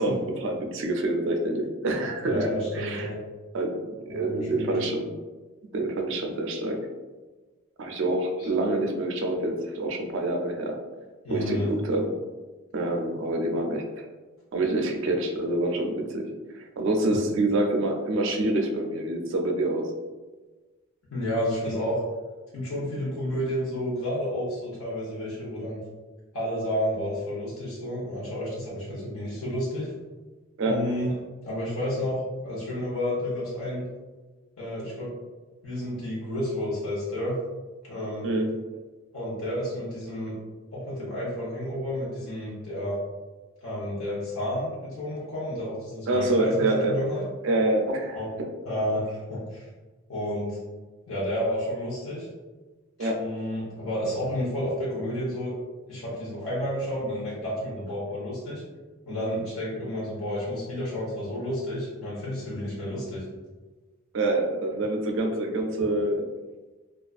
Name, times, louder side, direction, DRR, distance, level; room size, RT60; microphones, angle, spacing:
voice 1, 0.0-2.5 2.8-3.1 3.5-3.7 4.0-5.1 5.7-6.8 7.8-10.8 11.3-12.1 12.7-14.1 14.5-16.3 16.6-19.9 30.6-30.8 38.2-38.5 46.1-46.9 47.4-48.2 53.0-53.2 64.1-66.3, right 2 dB, 60° right, 3 dB, 0.3 m, -26 dB
voice 2, 2.2-3.2 4.1-4.8 8.4-8.5 11.2-11.7 21.1-22.0 22.5-25.8 26.3-29.9 30.7-31.1 31.4-33.8 34.6-35.1 35.6-37.4 37.8-38.3 39.1-40.4 40.7-43.0 43.6-47.2 48.2-48.3 48.6-49.7 50.1-50.6 51.1-52.3 53.0-55.5 55.9-58.6 59.1-63.2, equal, 80° left, -7 dB, 0.8 m, -31 dB
2.4 x 2.3 x 2.3 m, 1.3 s
head